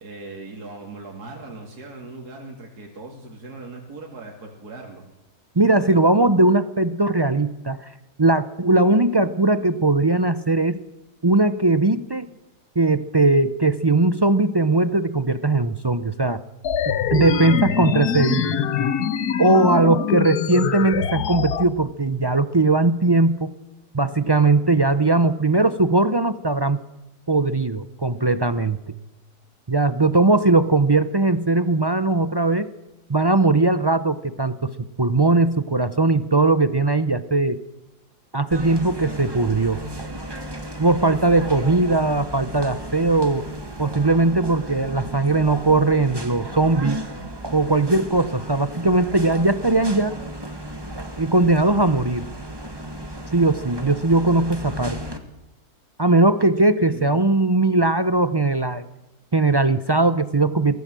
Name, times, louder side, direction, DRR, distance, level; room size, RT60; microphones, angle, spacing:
voice 1, 0.0-5.1 56.8-57.2, right 3 dB, 75° right, 0 dB, 3.0 m, -39 dB
voice 2, 5.6-7.8 8.2-10.8 11.2-12.3 12.8-16.4 16.9-18.6 19.4-23.5 23.9-26.8 27.3-28.8 29.7-32.7 33.1-37.6 38.3-39.8 40.8-43.5 43.8-47.0 47.5-50.1 51.2-52.3 53.3-55.0 56.0-58.9 59.3-60.8, right 2 dB, 40° right, 12 dB, 0.3 m, -19 dB
sound 1, 16.6-21.6, left 8 dB, 75° left, 1.5 m, -24 dB
sound 2, 38.5-55.2, right 1 dB, 15° right, 1.8 m, -34 dB
24.0 x 16.5 x 7.6 m, 0.93 s
omnidirectional pair, 1.7 m